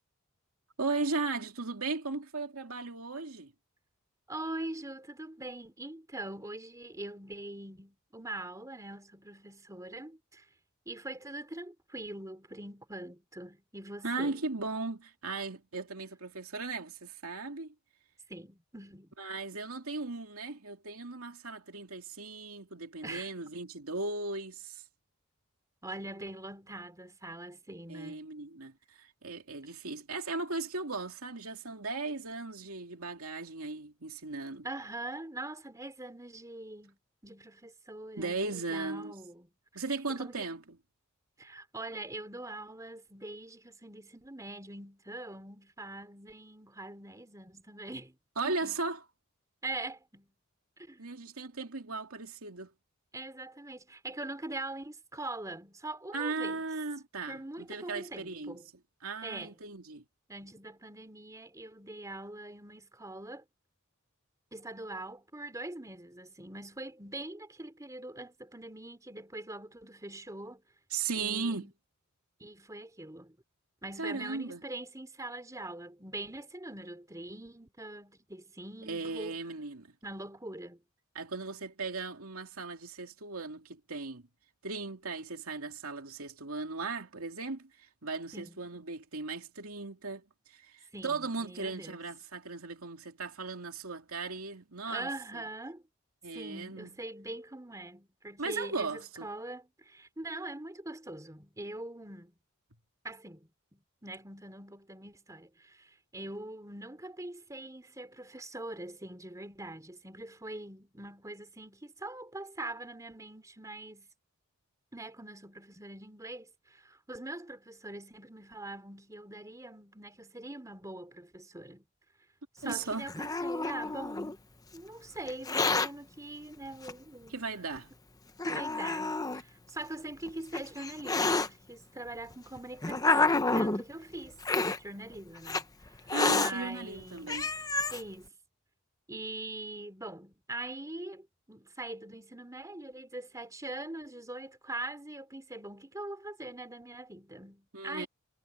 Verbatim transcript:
Oi, Jade, tudo bem? Como que foi o trabalho hoje? Oi, Ju, tudo bem? Então, hoje eu dei uma aula, né? Eu sou professora e foi tudo tranquilo por enquanto. E Ai, você? que bom. Ai, eu também sou professora, né? Você sabe. Sim. Mas eu não tenho um, né? Eu tenho numa sala trinta e cinco, dependendo, vinte e dois. Olha, bem lotada a sala assim, né? É, menina, é, é difícil. Essa é uma coisa que eu gosto, sabe? Já são dez anos de, de bagagem aí ensinando. Aham, nossa, dez anos de, de professora, que Dez anos. legal. Você tem E quanto como que. tempo? Olha, eu dou aulas desde que eu sou do ensino médio, então fazem quase dez anos também. Olha só, É. a gente tem um tempo igual, parecido. Exatamente. É que eu nunca dei aula em escola, só uma Ah, vez, por tá. Não muito teve aquela pouco tempo. experiência. Ah, É, entendi. antes da pandemia eu dei aula em uma escola estadual por dois meses, assim, mas foi bem naquele período antes da pandemia que depois logo tudo fechou e, Sim, e foi aquilo. Mas foi a minha única caramba. experiência em sala de aula, bem nesse número, trinta, trinta e cinco, É, menina. na loucura. Aí quando você pega uma sala de sexto ano que tem trinta, aí você sai da sala do sexto ano A, por exemplo, vai no sexto Sim, ano B que tem mais trinta. Todo sim, mundo meu querendo te Deus. abraçar, querendo saber como você tá falando na sua cara e, nossa, Aham, é. sim, eu sei bem como é, Mas eu porque essa gosto. escola, não, é muito gostoso. Eu, assim, né, contando um pouco da minha história, eu nunca pensei em ser professora, assim, de verdade. Sempre foi uma coisa, assim, que só passava na minha mente, mas, né, como eu sou professora de inglês, os meus professores sempre me falavam que eu daria, né, que eu seria uma boa professora. Olha Só só, que daí eu pensei, ah, bom, não sei, vamos ver no que, né, o, que o vai dar. que vai dar. Só que eu sempre quis ser jornalista, sempre quis trabalhar com comunicação, tanto que eu fiz jornalismo, né? Eu fiz jornalismo também. Mas fiz. E, bom, aí saída do ensino médio, ali dezessete anos, dezoito quase, eu pensei, bom, o que que eu vou fazer, né, da minha vida? Hum,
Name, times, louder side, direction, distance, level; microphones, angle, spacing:
voice 1, 0.8-3.5 14.0-17.7 19.2-24.8 27.9-34.7 38.2-39.1 39.7-40.6 48.4-49.0 51.0-52.7 56.1-58.6 59.0-60.0 70.9-71.6 74.0-74.6 78.9-79.9 81.1-84.2 84.6-95.4 96.2-96.9 98.4-99.3 122.6-123.1 127.3-127.9 136.1-137.5 147.7-148.1, right 3 dB, 75° right, 2.7 m, -37 dB
voice 2, 4.3-10.5 10.9-14.4 18.3-19.1 23.0-23.3 25.8-28.3 34.6-39.5 40.1-40.3 41.4-48.2 48.5-48.8 49.6-50.3 50.8-51.1 53.1-56.6 57.3-58.7 59.2-59.5 60.3-63.4 64.5-70.6 71.2-71.7 72.4-73.4 73.8-79.4 80.0-80.8 88.3-88.6 90.9-92.0 94.9-95.8 96.3-102.3 103.0-114.1 114.9-121.9 122.5-124.5 124.7-127.3 128.4-134.4 134.8-135.7 136.0-137.3 137.8-138.3 139.1-148.1, right 2 dB, 15° right, 3.5 m, -43 dB
Hiss, 122.7-124.3 125.3-125.9 126.8-126.9 127.8-127.9 128.4-129.4 130.3-131.5 132.3-133.8 134.4-134.8 135.5-135.6 136.1-136.5 137.0-137.1 137.3-138.0, left 3 dB, 15° left, 0.8 m, -29 dB
head